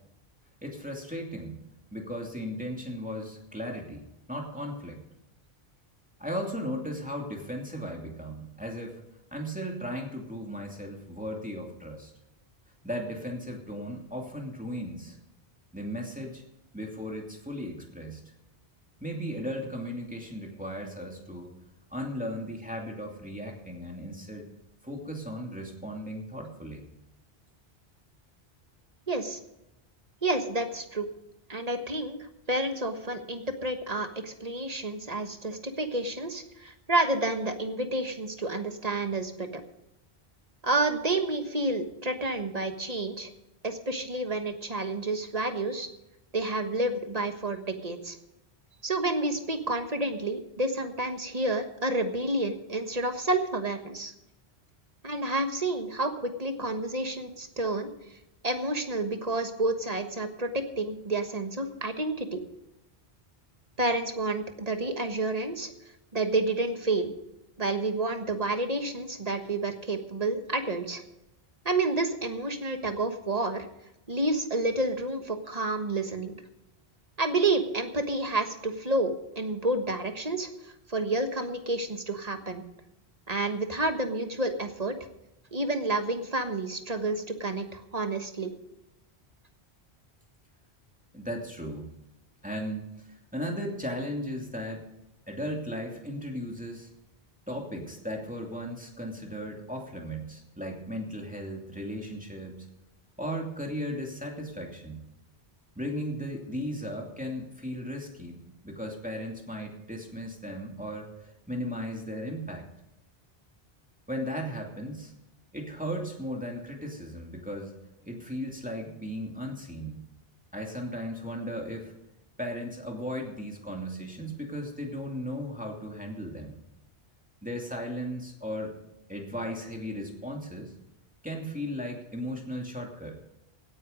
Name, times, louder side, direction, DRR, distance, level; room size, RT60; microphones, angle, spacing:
voice 1, 0.6-1.6 1.9-5.0 6.2-9.0 9.3-12.1 12.8-15.2 15.7-16.4 16.7-18.2 19.0-21.5 21.9-24.5 24.8-26.8 91.1-91.9 92.4-94.9 95.3-96.9 97.5-102.6 103.2-105.0 105.7-112.7 114.1-115.1 115.5-117.7 118.0-120.0 120.5-121.9 122.4-126.6 127.4-128.7 129.1-130.7 131.2-133.2, equal, 5° right, 0 dB, 2.6 m, -36 dB
voice 2, 29.1-29.4 30.2-31.1 31.5-39.6 40.6-43.3 43.6-45.9 46.3-48.2 48.8-54.1 55.0-57.9 58.4-62.4 63.8-65.7 66.1-67.1 67.6-71.0 71.6-73.7 74.1-76.4 77.2-82.6 83.3-84.9 85.5-88.5, right 2 dB, 35° right, 7 dB, 1.5 m, -29 dB
17.0 x 9.9 x 5.2 m, 0.88 s
omnidirectional pair, 1.1 m